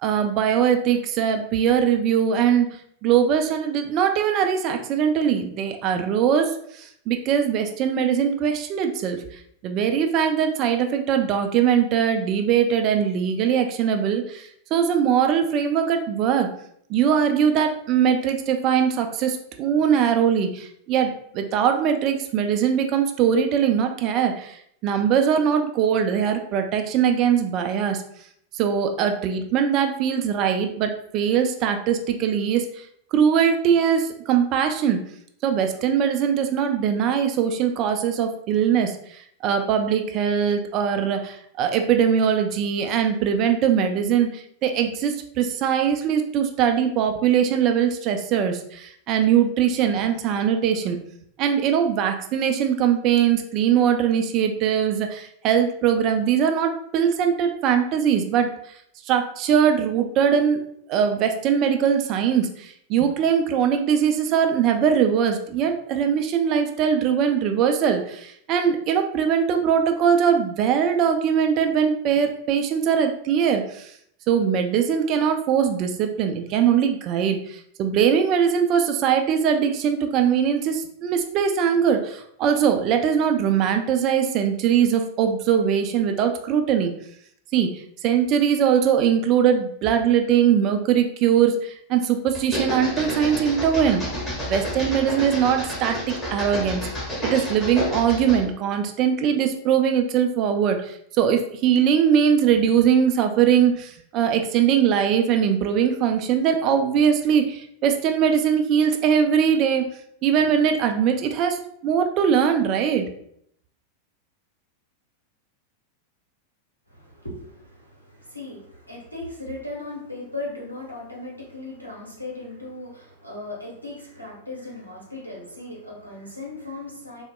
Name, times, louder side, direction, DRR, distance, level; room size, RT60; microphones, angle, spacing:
voice 1, 0.0-2.7 3.0-9.2 9.6-16.5 16.9-28.0 28.6-32.8 33.1-35.0 35.4-51.0 51.4-58.5 59.1-60.6 60.9-73.9 74.3-86.9 87.5-94.1 94.5-96.0 96.3-96.9 97.2-109.8 110.2-113.1, right 8 dB, 40° right, 5 dB, 0.4 m, -21 dB
sound 1, 92.3-98.5, equal, 15° left, 1.4 m, -30 dB
voice 2, 116.9-127.2, left 2 dB, 90° left, -3 dB, 0.8 m, -37 dB
3.8 x 2.1 x 2.2 m, 0.68 s
figure-of-eight pair, 90°, 0 cm